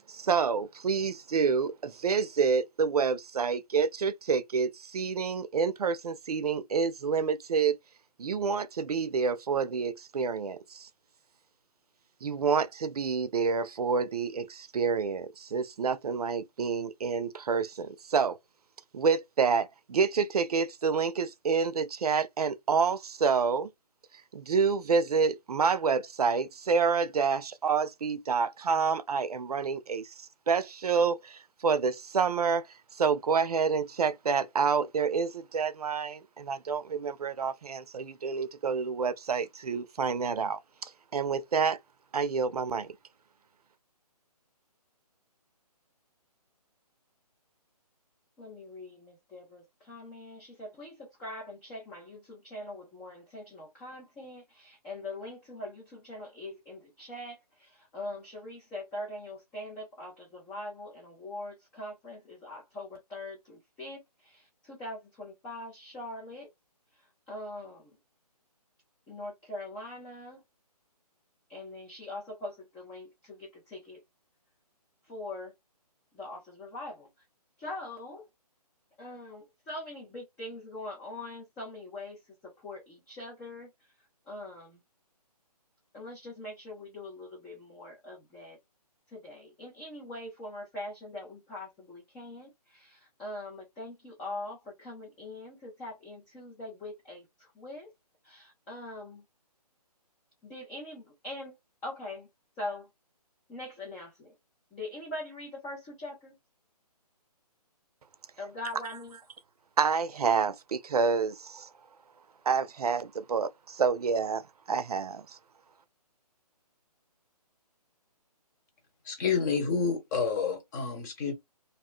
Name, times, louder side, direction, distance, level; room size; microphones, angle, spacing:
voice 1, 0.1-7.8 8.2-10.9 12.2-18.4 18.9-23.7 24.3-32.6 32.9-41.8 42.1-42.9 109.8-111.7 112.5-114.4 114.7-115.4, right 5 dB, 70° right, 0.5 m, -28 dB
voice 2, 48.4-66.5 67.0-68.0 69.1-70.4 71.5-74.0 75.1-75.5 76.1-77.1 77.6-78.3 79.0-83.7 84.3-84.8 85.9-88.6 89.1-97.9 98.2-99.2 100.4-101.5 101.8-102.3 102.6-102.9 103.5-104.3 104.7-106.4 108.4-109.2, left 1 dB, 5° left, 0.4 m, -42 dB
voice 3, 119.0-121.3, left 5 dB, 25° left, 1.0 m, -29 dB
2.6 x 2.1 x 3.6 m
figure-of-eight pair, 150°, 20 cm